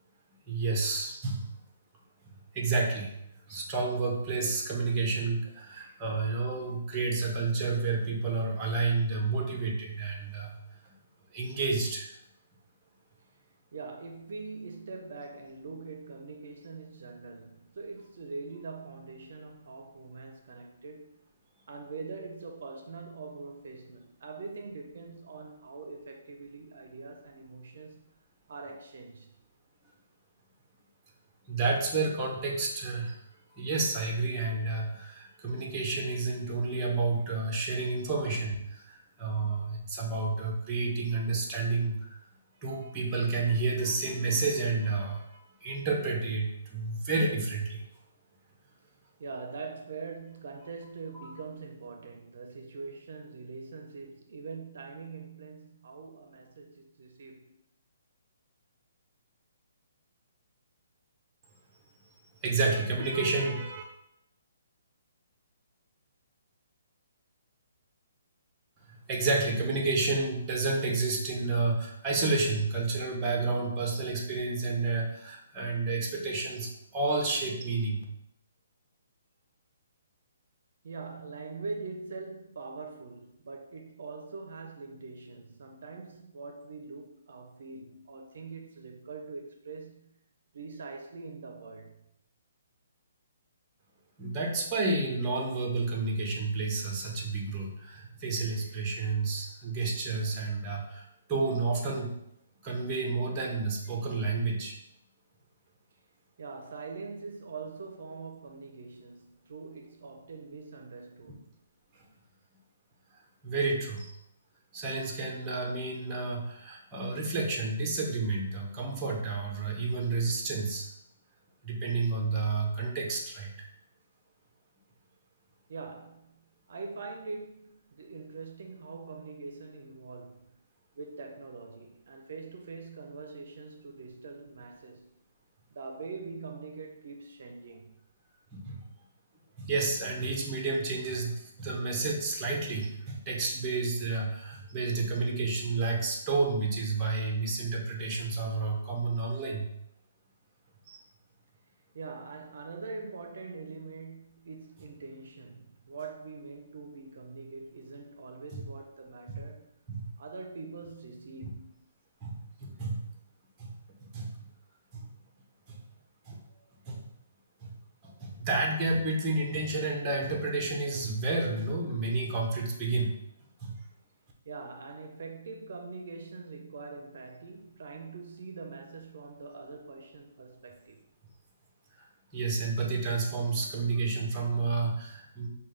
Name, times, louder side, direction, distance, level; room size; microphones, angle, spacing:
voice 1, 0.5-1.5 2.5-3.2 3.5-10.6 10.8-10.9 11.3-12.1 31.5-33.2 33.5-42.2 42.6-47.9 51.1-51.3 62.4-63.8 69.1-78.0 94.2-102.1 102.6-104.7 113.4-114.1 114.7-120.9 121.6-123.6 138.5-138.8 139.6-149.7 150.9-151.0 158.5-158.6 159.3-159.4 159.9-160.1 162.2-163.1 163.6-163.7 164.0-164.3 164.9-165.1 165.7-165.8 166.3-166.4 166.9-167.0 167.6-167.7 168.0-173.1 173.6-173.7 182.0-182.1 182.3-185.5, right 3 dB, 15° right, 0.7 m, -30 dB
voice 2, 13.7-21.1 21.7-28.0 28.5-29.3 49.2-57.6 80.8-90.1 90.5-92.0 106.4-111.5 125.7-130.6 131.0-135.1 135.7-137.9 151.9-159.7 160.2-161.8 174.5-181.0, right 4 dB, 55° right, 0.5 m, -43 dB
5.4 x 2.2 x 3.2 m
hypercardioid pair, 170°, 0 cm